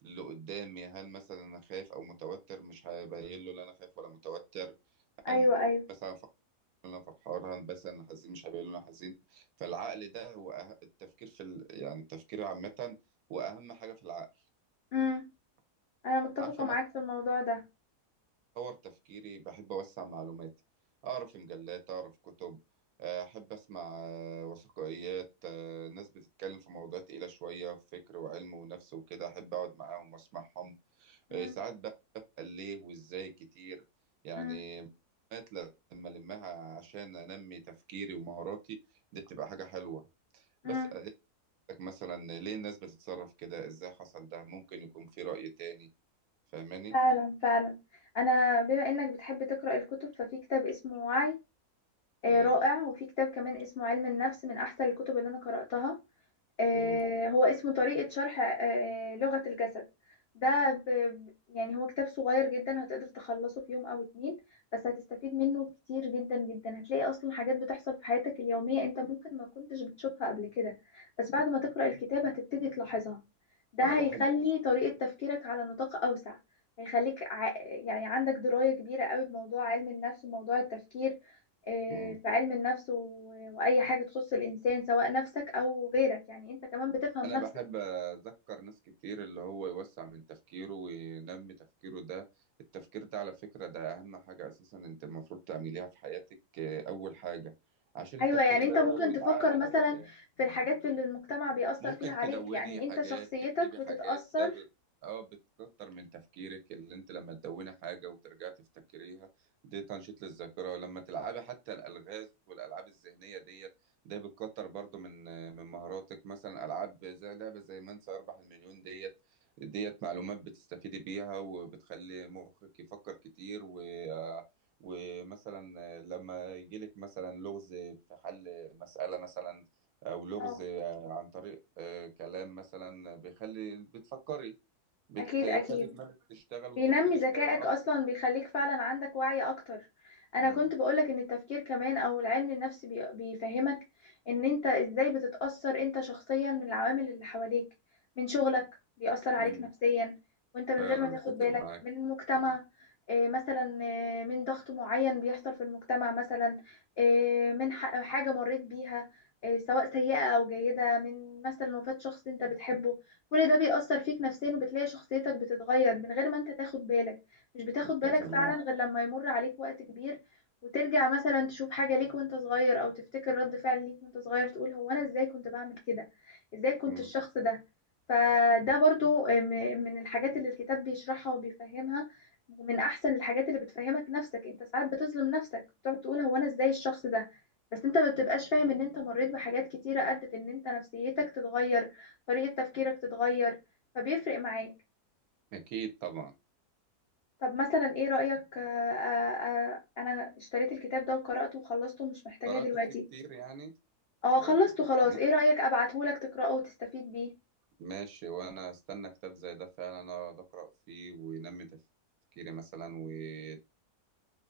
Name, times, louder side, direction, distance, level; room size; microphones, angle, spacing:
voice 1, 0.0-4.7 5.3-5.5 6.0-6.1 6.8-10.7 11.0-13.0 13.3-14.3 16.4-16.7 18.6-20.5 21.0-22.6 23.0-26.1 26.4-30.7 31.0-31.9 32.4-33.8 34.2-34.9 35.3-37.6 37.9-38.8 39.1-40.0 40.3-41.1 41.7-45.9 46.5-46.9 52.3-52.5 56.7-57.0 73.8-74.2 81.9-82.2 87.2-88.7 89.0-91.5 91.8-92.2 92.7-96.2 96.5-97.5 97.9-98.2 98.5-100.1 101.8-103.3 103.6-104.6 105.0-108.5 108.9-109.3 109.7-113.7 114.0-119.1 119.6-122.5 122.9-124.4 124.8-128.0 128.2-129.6 130.0-134.5 135.1-136.8 137.3-137.7 140.4-140.7 149.4-149.7 150.8-151.8 152.4-152.5 168.0-168.5 176.9-177.1 195.5-196.3 202.5-202.7 203.1-203.7 204.4-204.6 205.0-205.2 207.8-211.7 212.4-213.6, right 7 dB, 75° right, 1.0 m, -41 dB
voice 2, 5.2-5.8 14.9-15.3 16.0-17.6 31.3-31.5 34.4-34.6 40.6-40.9 46.9-47.7 48.1-51.4 52.2-56.0 56.6-59.8 60.4-64.3 64.7-73.2 73.7-76.4 76.8-81.2 81.7-87.4 98.2-104.5 130.4-130.5 135.3-135.9 136.8-139.8 140.3-143.8 144.3-147.6 148.2-148.6 149.0-150.1 150.5-152.6 153.1-159.1 159.4-163.0 163.3-167.1 167.5-170.2 170.7-177.6 178.1-182.0 182.5-187.2 187.7-193.5 193.9-194.7 197.4-203.0 204.2-207.3, left 3 dB, 75° left, 0.5 m, -30 dB
2.5 x 2.5 x 2.3 m
omnidirectional pair, 1.6 m